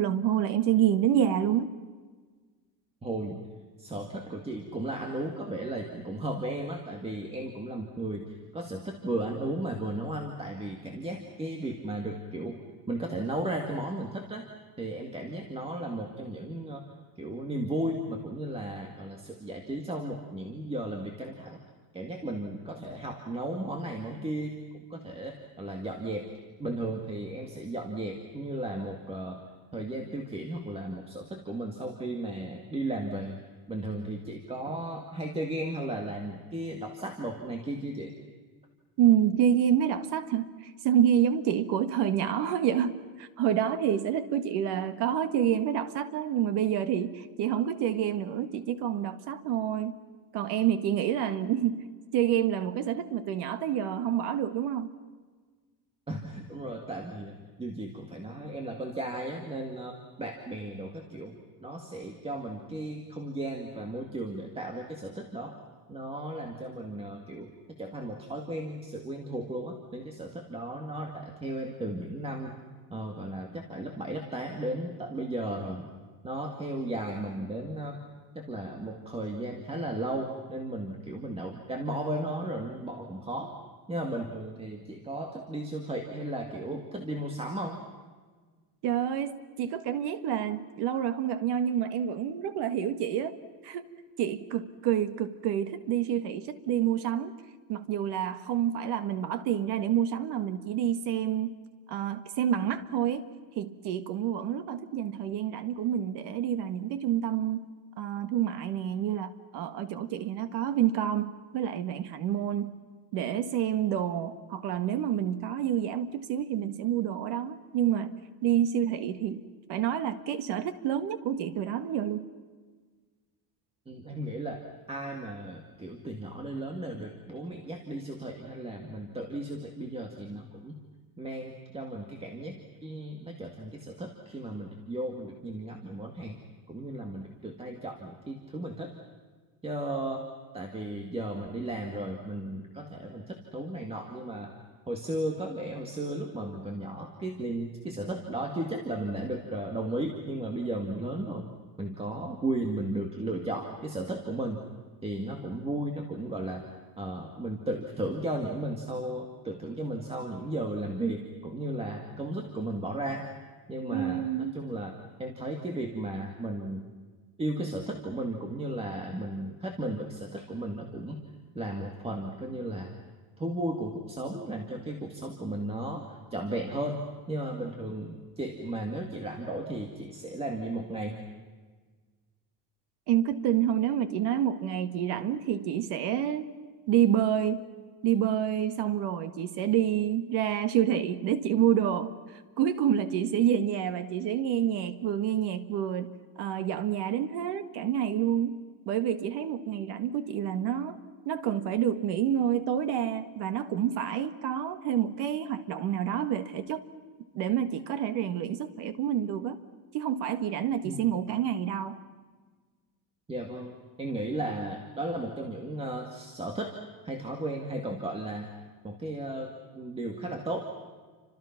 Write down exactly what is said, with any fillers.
Lần thôi là em sẽ ghiền đến già luôn á. Ôi, sở thích của chị cũng là ăn uống, có vẻ là cũng hợp với em á, tại vì em cũng là một người có sở thích vừa ăn uống mà vừa nấu ăn, tại vì cảm giác cái việc mà được kiểu mình có thể nấu ra cái món mình thích á, thì em cảm giác nó là một trong những ờ, kiểu niềm vui mà cũng như là gọi là sự giải trí sau một những giờ làm việc căng thẳng. Cảm giác mình có thể học nấu món này món kia, cũng có thể gọi là dọn dẹp. Bình thường thì em sẽ dọn dẹp như là một ờ, thời gian tiêu khiển hoặc là một sở thích của mình sau khi mà đi làm về. Bình thường thì chị có hay chơi game hay là làm những cái đọc sách đồ này kia chưa chị? Ừ, chơi game với đọc sách hả? Sao nghe giống chị của thời nhỏ vậy? Hồi đó thì sở thích của chị là có chơi game với đọc sách đó, nhưng mà bây giờ thì chị không có chơi game nữa, chị chỉ còn đọc sách thôi. Còn em thì chị nghĩ là chơi game là một cái sở thích mà từ nhỏ tới giờ không bỏ được đúng không? Đúng rồi, tại vì dù gì cũng phải nói em là con trai á, nên ờ, bạn bè đồ các kiểu nó sẽ cho mình cái không gian và môi trường để tạo ra cái sở thích đó. Nó làm cho mình ờ, kiểu nó trở thành một thói quen, sự quen thuộc luôn á. Nên cái sở thích đó nó đã theo em từ những năm ờ, gọi là chắc phải lớp bảy lớp tám đến tận bây giờ rồi. Nó theo dài mình đến ờ, chắc là một thời gian khá là lâu, nên mình kiểu mình đã gắn bó với nó rồi nên bỏ cũng khó. Nhưng mà bình thường thì chị có thích đi siêu thị hay là kiểu thích đi mua sắm không? Trời ơi, chị có cảm giác là lâu rồi không gặp nhau nhưng mà em vẫn rất là hiểu chị á. Chị cực kỳ cực kỳ thích đi siêu thị, thích đi mua sắm, mặc dù là không phải là mình bỏ tiền ra để mua sắm mà mình chỉ đi xem ờ, xem bằng mắt thôi ấy. Thì chị cũng vẫn rất là thích dành thời gian rảnh của mình để đi vào những cái trung tâm ờ, thương mại nè, như là ở, ở chỗ chị thì nó có Vincom với lại Vạn Hạnh Mall để xem đồ, hoặc là nếu mà mình có dư dả một chút xíu thì mình sẽ mua đồ ở đó. Nhưng mà đi siêu thị thì phải nói là cái sở thích lớn nhất của chị từ đó đến giờ luôn. Ừ, em nghĩ là ai mà kiểu từ nhỏ đến lớn đều được bố mẹ dắt đi siêu thị hay là mình tự đi siêu thị bây giờ thì nó cũng mang cho mình cái cảm giác cái, nó trở thành cái sở thích khi mà mình được vô mình được nhìn ngắm những món hàng, cũng như là mình được tự tay chọn những cái thứ mình thích. Chứ tại vì giờ mình đi làm rồi mình có thể mình thích thú này nọ, nhưng mà hồi xưa có vẻ hồi xưa lúc mà mình còn nhỏ cái niềm cái sở thích đó chưa chắc là mình đã được ờ, đồng ý, nhưng mà bây giờ mình lớn rồi, mình có quyền mình được lựa chọn cái sở thích của mình, thì nó cũng vui, nó cũng gọi là ờ, mình tự thưởng cho những mình sau tự thưởng cho mình sau những giờ làm việc cũng như là công sức của mình bỏ ra. Nhưng mà nói Ừm, chung là em thấy cái việc mà mình yêu cái sở thích của mình cũng như là mình hết mình với cái sở thích của mình, nó cũng là một phần coi như là thú vui của cuộc sống, làm cho cái cuộc sống của mình nó trọn vẹn hơn. Nhưng mà bình thường chị mà nếu chị rảnh rỗi thì chị sẽ làm gì một ngày? em có tin không, nếu mà chị nói một ngày chị rảnh thì chị sẽ đi bơi. Đi bơi xong rồi chị sẽ đi ra siêu thị để chị mua đồ. Cuối cùng là chị sẽ về nhà và chị sẽ nghe nhạc, vừa nghe nhạc vừa ờ, dọn nhà đến hết cả ngày luôn. Bởi vì chị thấy một ngày rảnh của chị là nó nó cần phải được nghỉ ngơi tối đa, và nó cũng phải có thêm một cái hoạt động nào đó về thể chất để mà chị có thể rèn luyện sức khỏe của mình được á. Chứ không phải chị rảnh là chị sẽ ngủ cả ngày đâu. Dạ vâng, em nghĩ là đó là một trong những ờ, sở thích hay thói quen hay còn gọi là một cái ờ, điều khá là tốt.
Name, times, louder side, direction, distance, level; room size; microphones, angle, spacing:
voice 1, 0.0-1.7 39.0-40.5 40.8-49.9 50.3-51.9 52.1-54.9 88.8-93.3 93.6-93.9 94.2-97.3 97.7-101.6 101.9-103.2 103.6-107.7 108.0-112.8 113.1-118.1 118.4-122.3 163.9-164.5 183.1-186.5 186.9-187.6 188.0-192.1 192.6-196.1 196.4-198.6 198.9-201.0 201.3-206.8 207.3-209.6 209.9-212.0, right 10 dB, 70° right, 1.9 m, -28 dB
voice 2, 3.0-3.4 3.8-12.6 12.9-14.5 14.8-16.8 17.2-21.6 21.9-26.3 26.6-29.4 29.7-33.4 33.7-38.1 56.1-65.6 65.9-67.5 67.8-72.5 72.9-75.9 76.2-78.0 78.3-83.5 83.9-87.8 123.9-124.6 124.9-130.8 131.2-136.4 136.7-138.9 139.6-140.3 140.5-144.5 144.9-151.5 151.8-154.6 155.0-156.7 157.0-163.3 163.7-166.8 167.4-171.2 171.6-172.9 173.4-177.0 177.3-181.2 210.8-211.1 213.3-216.7 217.0-218.5 218.8-220.6, right 1 dB, 15° right, 2.1 m, -35 dB
30.0 x 26.0 x 6.0 m
cardioid pair, 175°, 42 cm